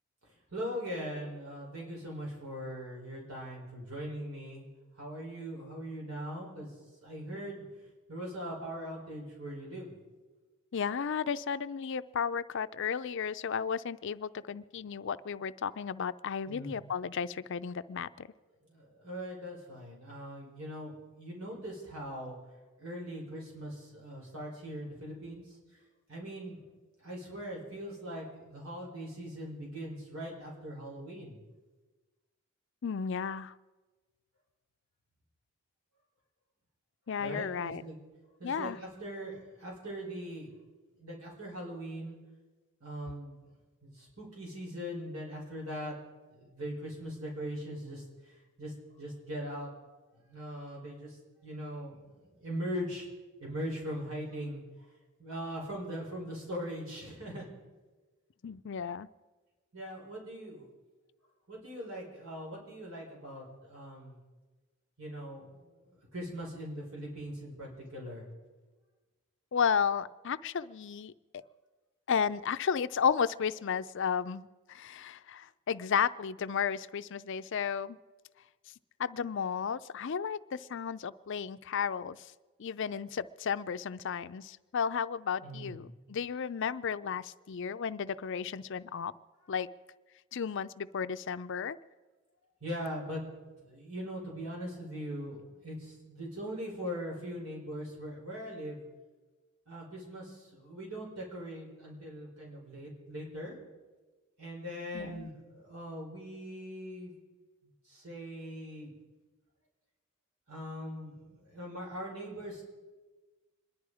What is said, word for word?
Hello again. Uh, thank you so much for your time for joining me. How are you? How are you now? Because I heard there was a power outage where you live. Yeah, there's suddenly a power cut earlier, so I wasn't able to continue what we were talking about. I really Mm. apologize regarding that matter. All right, that's fine. Uh, you know, you noticed how early Christmas uh, starts here in the Philippines. I mean, I swear it feels like the holiday season begins right after Halloween. Hmm, yeah, yeah, Right? you're It's right. like it's like Yeah, after after the like after Halloween, um, spooky season. Then after that, the Christmas decorations just just just get out. Uh, they just you know emerge emerge from hiding uh from the from the storage. yeah. Yeah. What do you what do you like? Uh, what do you like about um you know Christmas in the Philippines in particular? Well, actually, eh, and actually, it's almost Christmas. Um, exactly, tomorrow is Christmas Day. So, s- at the malls, I like the sounds of playing carols, even in September sometimes. Well, how about you? Mhm. Do you remember last year when the decorations went up, like two months before December? Yeah, but you know, to be honest with you, it's it's only for a few neighbors where where I live. Uh, Christmas we don't decorate until kind of late later, and Yeah. then uh we say um um, our our neighbors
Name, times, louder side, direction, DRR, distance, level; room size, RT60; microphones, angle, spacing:
voice 1, 0.2-4.7 5.0-6.7 7.0-7.6 8.1-9.9 16.5-16.7 18.6-22.4 22.8-25.6 26.1-31.4 37.2-38.0 38.4-40.5 41.0-42.2 42.8-43.3 43.8-45.9 46.3-49.7 50.1-53.1 53.4-54.9 55.2-57.4 59.7-60.7 61.5-64.2 65.0-68.2 85.4-85.8 92.6-98.8 99.7-103.5 104.4-107.1 107.8-108.9 110.5-112.6, equal, 80° right, -2 dB, 4.9 m, -41 dB
voice 2, 10.7-18.3 32.8-33.5 37.1-37.8 38.4-38.8 58.4-59.1 69.5-71.4 72.1-78.0 79.0-82.2 82.6-89.1 89.5-89.7 90.3-91.8 104.9-105.3, left 6 dB, 60° left, 14 dB, 0.5 m, -33 dB
26.5 x 11.0 x 4.9 m, 1.3 s
head